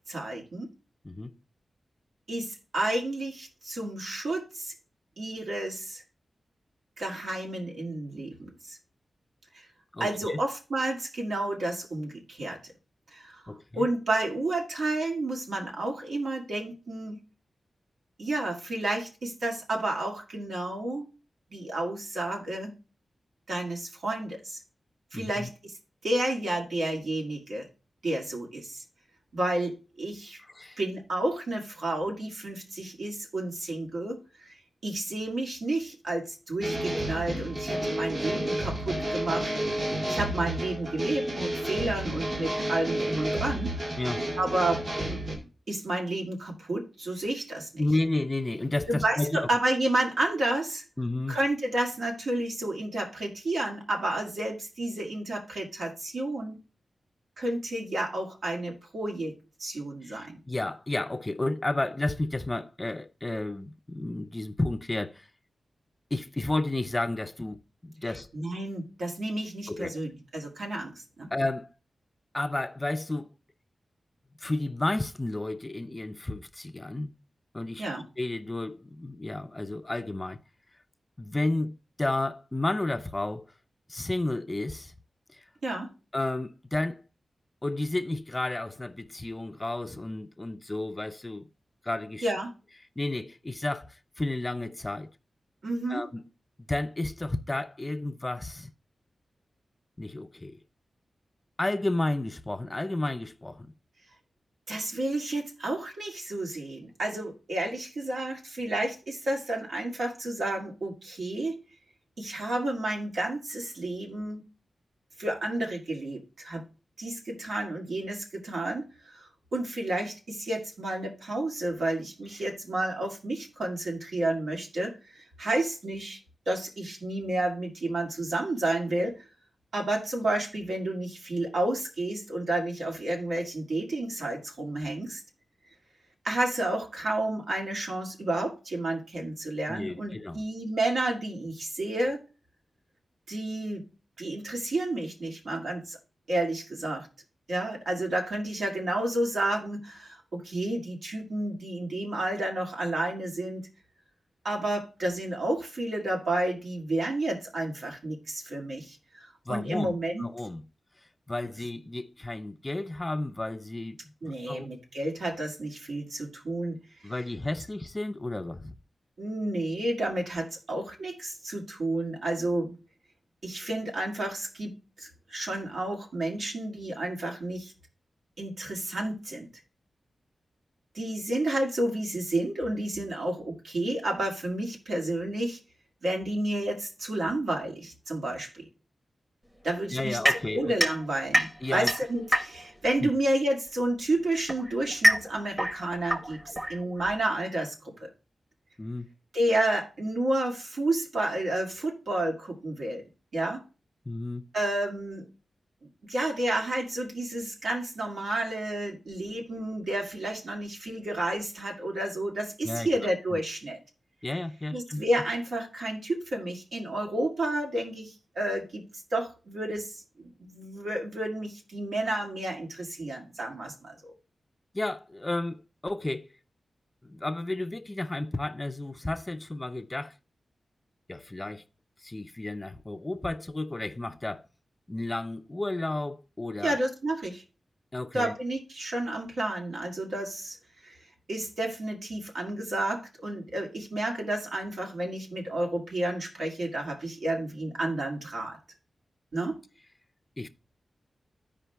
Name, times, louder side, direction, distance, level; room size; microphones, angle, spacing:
voice 1, 0.1-0.7 2.3-4.7 5.2-6.0 7.0-8.8 9.5-9.6 10.0-12.7 13.1-17.2 18.2-21.1 21.5-22.8 23.5-24.6 25.1-25.7 26.0-27.7 28.0-28.8 29.3-30.4 30.8-34.5 34.8-39.5 40.1-44.0 44.4-45.2 45.7-47.7 48.9-50.8 51.3-56.6 57.4-59.3 59.6-60.4 68.3-71.3 77.8-78.0 85.6-85.9 92.2-92.5 95.6-96.0 104.7-111.6 112.2-114.4 115.2-116.6 117.0-126.2 126.5-129.2 129.7-135.2 136.2-142.2 143.3-143.8 144.2-146.0 146.3-147.1 147.5-153.6 154.4-160.3 164.2-167.1 169.2-172.8 173.4-177.7 178.4-179.5 180.9-185.6 186.0-188.7 189.6-190.2 190.5-198.1 199.3-203.0 203.3-203.6 204.5-205.3 206.0-213.8 214.7-218.8 219.1-224.1 236.6-237.4 238.1-240.6 240.8-241.0 241.3-248.6 249.3-249.6, right 1 dB, 80° right, 1.9 m, -31 dB
voice 2, 9.9-10.4 13.5-13.9 25.1-25.5 30.4-30.8 44.0-44.3 47.8-49.5 51.0-51.4 60.0-65.3 66.1-68.3 69.7-70.0 71.3-71.7 72.3-73.3 74.4-77.1 77.5-77.8 78.2-80.4 81.2-83.5 83.9-84.9 85.3-85.4 86.1-87.0 87.6-91.5 91.8-92.3 93.0-95.1 95.9-96.3 96.7-98.7 100.0-100.6 101.6-103.7 139.7-140.4 159.5-160.6 161.3-164.7 167.0-168.7 189.9-190.7 191.6-191.9 193.0-193.1 198.8-199.1 204.1-204.4 212.6-212.9 213.3-213.4 214.2-215.0 224.7-226.3 227.0-230.1 231.1-231.6 232.0-234.5 234.9-236.8 237.9-238.3 250.4-250.5, left 2 dB, 20° left, 0.4 m, -32 dB
sound 1, 36.6-45.4, right 1 dB, 60° right, 2.3 m, -31 dB
sound 2, 190.2-192.8 193.9-197.2, equal, 15° right, 1.0 m, -27 dB
14.5 x 4.9 x 2.2 m
wide cardioid pair, 110°, 0 cm